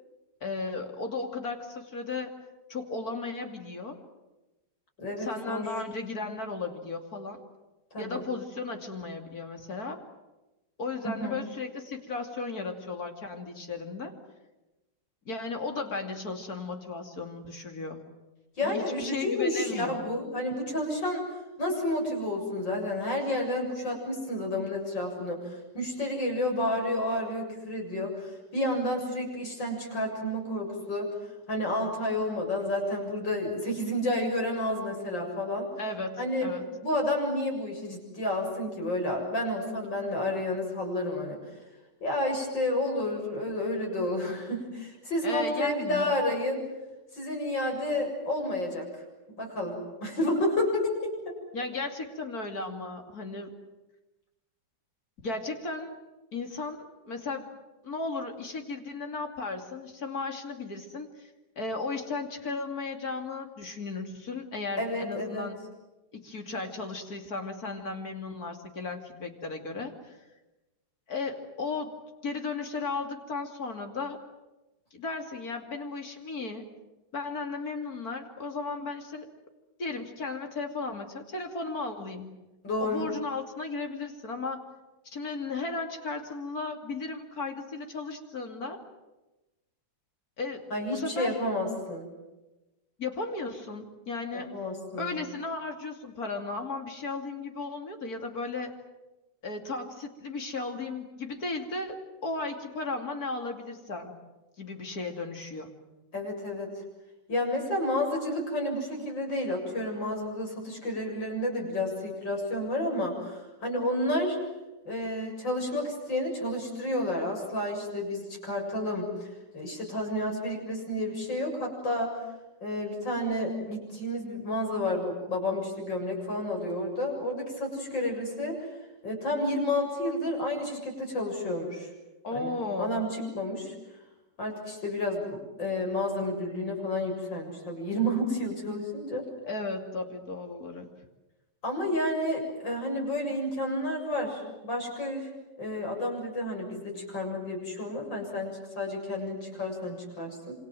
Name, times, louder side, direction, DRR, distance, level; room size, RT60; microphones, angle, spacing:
voice 1, 0.4-2.4 2.7-4.0 5.2-7.4 8.0-10.0 10.8-14.1 15.3-18.0 18.6-20.1 35.8-36.6 45.2-46.1 51.5-53.5 55.2-56.0 56.3-57.5 57.8-61.3 61.6-65.6 66.1-70.2 71.1-72.0 72.2-74.2 74.9-76.7 77.1-79.3 79.8-82.3 82.8-84.6 85.0-88.8 90.4-91.4 93.0-94.6 95.0-98.7 99.4-104.2 104.6-105.7 132.2-133.0 139.4-140.9, left 3 dB, 55° left, 5 dB, 3.2 m, -35 dB
voice 2, 5.0-5.7 7.9-8.2 11.0-11.3 18.6-21.2 21.6-31.1 31.5-35.7 36.2-36.5 36.8-41.4 42.0-46.6 47.1-49.0 49.4-51.4 64.8-65.5 82.6-83.1 90.7-92.1 94.3-95.2 106.1-106.7 107.3-114.4 114.8-119.1 119.5-122.2 122.6-128.7 129.0-131.9 132.3-133.7 134.4-139.3 141.6-145.3 145.6-150.6, left 1 dB, 85° left, 1 dB, 8.1 m, -30 dB
27.5 x 26.5 x 7.7 m, 1.0 s
omnidirectional pair, 2.0 m